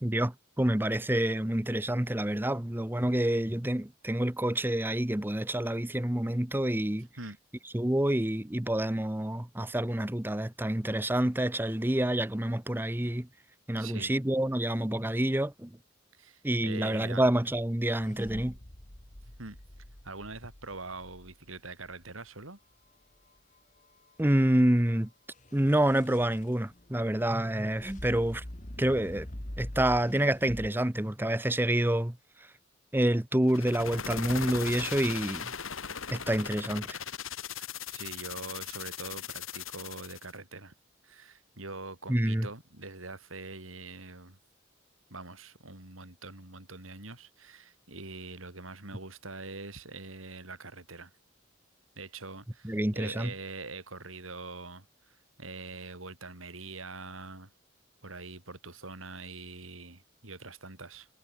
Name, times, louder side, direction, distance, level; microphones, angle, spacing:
voice 1, 0.0-7.1 7.7-13.3 13.7-15.7 16.4-18.6 24.2-25.1 25.5-28.4 28.8-29.3 29.6-32.2 32.9-35.5 36.1-37.0 42.1-42.5 52.6-53.3, right 1 dB, 10° right, 0.8 m, -28 dB
voice 2, 13.8-14.1 16.1-17.2 19.4-19.6 20.0-22.6 37.9-40.7 41.0-44.4 45.1-51.1 52.0-57.5 58.0-61.1, right 3 dB, 90° right, 6.5 m, -44 dB
sound 1, 18.0-22.1 25.4-30.7, left 1 dB, 40° left, 2.5 m, -45 dB
sound 2, 33.5-40.3, left 7 dB, 85° left, 3.4 m, -38 dB
head